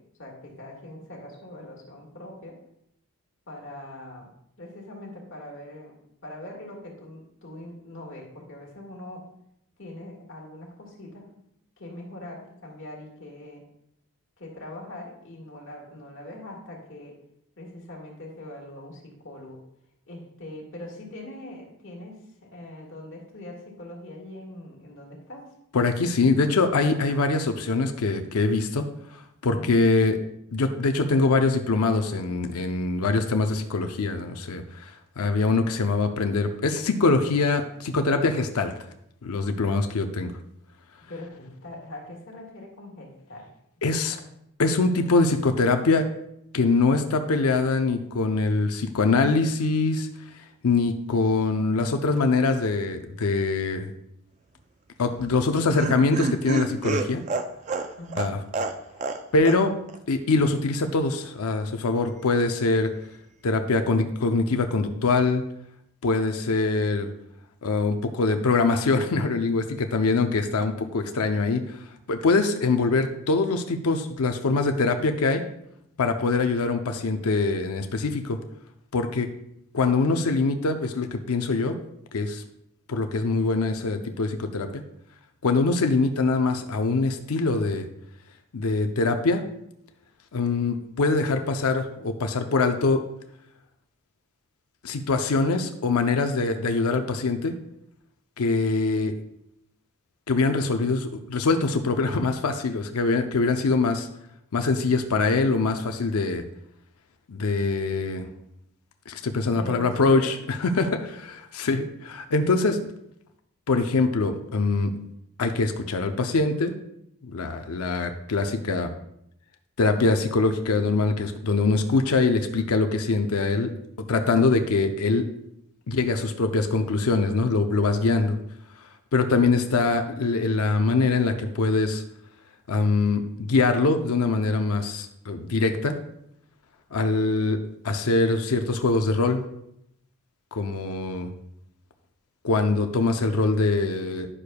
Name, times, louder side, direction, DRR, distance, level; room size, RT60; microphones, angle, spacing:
voice 1, 0.0-2.6 3.5-4.3 4.6-5.9 6.2-9.3 9.8-11.3 11.8-13.6 14.4-17.2 17.6-19.6 20.1-25.5 29.5-29.9 41.1-43.5 44.0-44.3 58.0-58.3 109.5-110.4 129.3-129.6, left 1 dB, 60° left, -1 dB, 1.8 m, -42 dB
voice 2, 25.7-28.9 29.1-30.2 30.5-38.7 39.2-40.3 43.8-44.2 44.6-46.1 46.5-50.1 50.6-53.9 55.0-57.2 58.2-58.4 59.3-59.7 60.1-62.9 63.4-65.4 66.0-67.1 67.6-71.8 72.1-75.4 76.0-78.4 78.9-79.3 79.7-81.7 82.1-82.4 82.9-84.8 85.4-87.9 88.5-89.4 90.3-93.0 94.8-97.6 98.4-99.1 100.3-104.1 104.5-106.4 107.3-108.3 109.1-112.8 113.7-114.9 115.4-116.7 117.2-118.9 119.8-123.7 124.1-125.2 125.9-128.4 129.1-132.0 132.7-136.0 136.9-137.6 137.8-139.4 140.5-141.3 142.4-144.3, left 3 dB, 85° left, 6 dB, 0.6 m, -23 dB
Laughter, 55.2-59.2 59.5-59.6 59.9-60.0, right 3 dB, 30° right, 0.4 m, -29 dB
9.9 x 6.6 x 2.2 m, 0.76 s
head